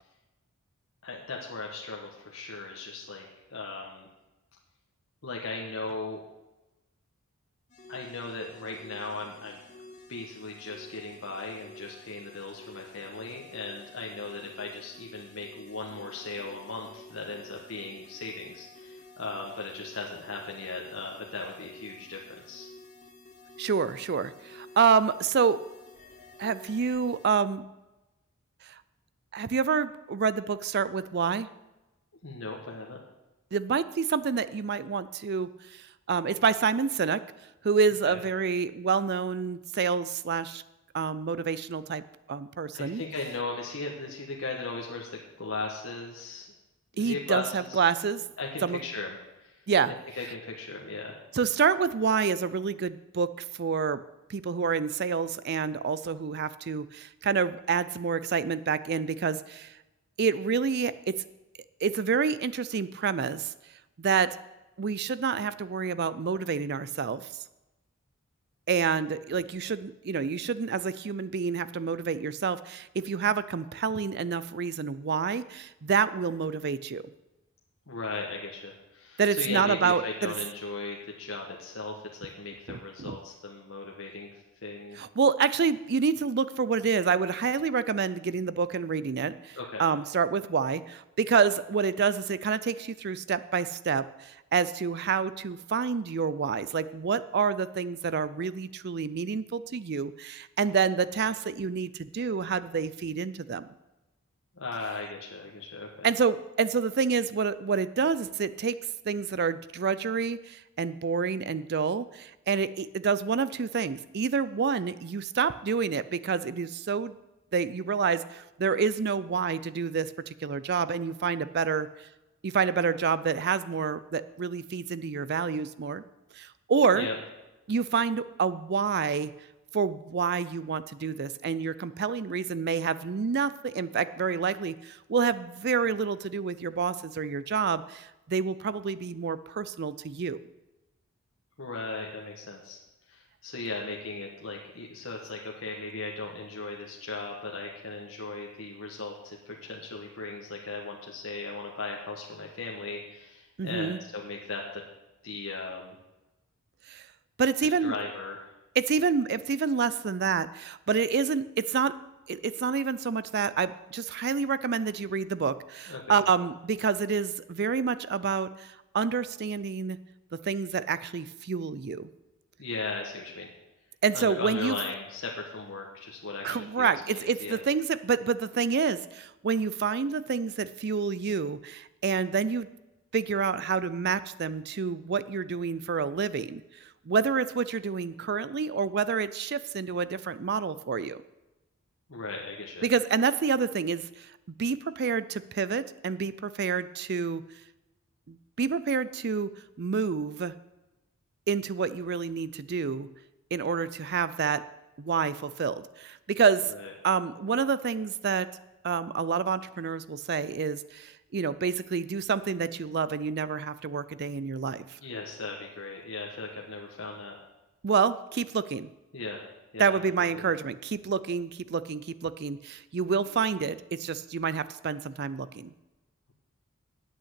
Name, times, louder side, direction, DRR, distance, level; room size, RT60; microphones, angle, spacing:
voice 1, 1.0-3.2 3.5-4.1 5.2-6.2 7.9-9.6 10.1-22.7 32.2-33.0 38.1-38.2 42.7-46.5 47.0-47.8 48.4-49.1 49.4-49.5 49.9-51.2 77.9-85.0 89.6-89.9 104.6-106.1 126.9-127.1 141.6-142.8 143.1-154.8 155.2-156.0 157.8-158.5 165.9-166.2 172.6-173.5 174.1-177.6 192.1-192.8 206.7-206.9 215.0-217.4 219.1-219.4 219.7-220.0 220.3-220.4, left 3 dB, 70° left, 0 dB, 1.4 m, -37 dB
sound 1, 7.7-27.3, left 2 dB, 35° left, 2.5 m, -51 dB
voice 2, 23.6-25.6 26.4-27.6 29.3-31.5 33.5-35.5 36.1-37.2 37.6-40.6 40.9-42.0 42.3-43.0 47.0-48.2 48.6-48.8 49.7-49.9 51.3-53.3 53.6-54.0 54.3-59.7 60.2-61.2 61.8-63.5 64.0-64.4 64.8-67.3 68.7-77.0 79.2-80.3 82.7-83.2 85.0-103.7 106.0-108.8 109.1-117.1 117.5-121.9 122.4-126.0 126.4-127.1 127.7-129.3 129.7-140.4 153.6-154.0 156.9-157.1 157.4-158.0 158.8-161.9 162.3-168.7 168.9-170.0 170.4-172.1 174.0-174.8 176.4-182.7 183.1-186.6 187.1-191.2 192.8-194.0 194.6-197.4 198.3-199.5 199.8-200.5 201.5-203.1 203.5-204.6 205.0-206.7 207.0-208.5 208.8-214.8 217.8-218.9 219.8-225.7, right 6 dB, 50° right, 17 dB, 0.5 m, -28 dB
8.8 x 8.5 x 8.1 m, 1.0 s
head